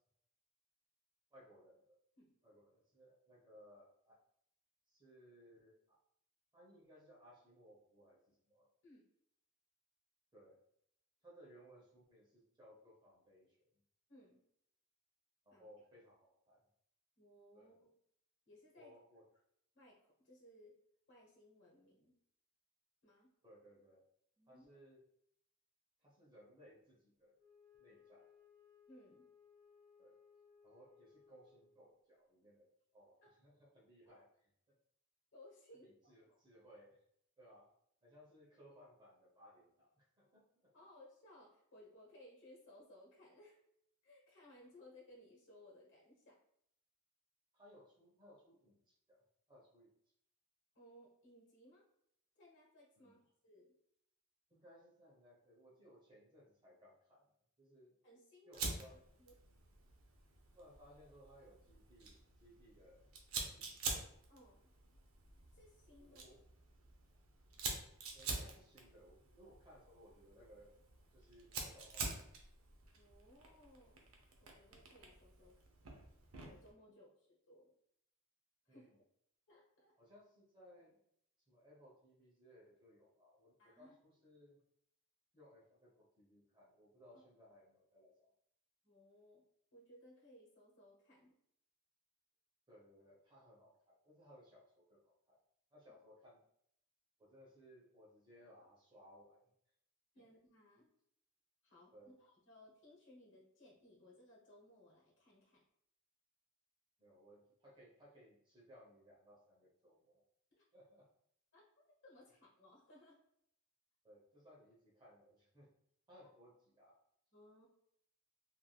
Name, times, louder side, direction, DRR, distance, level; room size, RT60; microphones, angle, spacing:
voice 1, 1.3-2.0 2.4-4.2 4.9-6.0 6.5-8.7 10.3-10.6 11.2-13.7 15.4-16.6 17.5-17.7 18.8-19.2 23.4-24.0 24.5-25.0 26.0-27.4 27.8-28.3 30.0-30.2 30.6-34.3 34.7-34.8 35.8-37.0 37.4-37.7 38.0-40.7 47.5-49.9 53.0-53.2 54.5-57.3 57.6-57.9 58.5-59.0 60.5-63.1 63.5-63.9 66.0-66.5 68.1-70.8 71.1-72.4 75.4-75.5 78.7-79.0 80.0-81.0 81.5-84.6 85.3-88.3 92.7-95.4 95.7-96.4 97.2-99.4 101.9-102.2 107.0-110.2 110.7-111.1 114.0-115.7 116.1-117.0, equal, 20° right, -5 dB, 0.8 m, -63 dB
voice 2, 14.1-14.4 15.5-15.6 17.2-17.9 18.5-18.9 19.7-20.8 21.1-22.2 23.0-23.3 24.4-24.7 28.9-29.3 33.2-33.3 34.1-34.2 35.3-36.4 40.7-43.6 44.0-46.4 50.7-51.9 52.3-53.8 58.0-59.3 64.3-64.7 65.5-66.2 72.9-74.0 74.4-75.6 76.3-77.7 78.6-79.0 79.5-79.9 83.6-83.9 88.8-89.5 89.7-91.4 100.1-100.9 101.6-105.6 110.5-110.7 111.5-113.2 117.3-117.7, left 1 dB, 60° left, -3 dB, 1.1 m, -62 dB
Wind instrument woodwind instrument, 27.4-32.0, left 6 dB, 40° left, 1.0 m, -66 dB
Fire, 58.5-76.7, right 4 dB, 70° right, 0.6 m, -48 dB
3.3 x 2.6 x 2.3 m, 0.73 s
head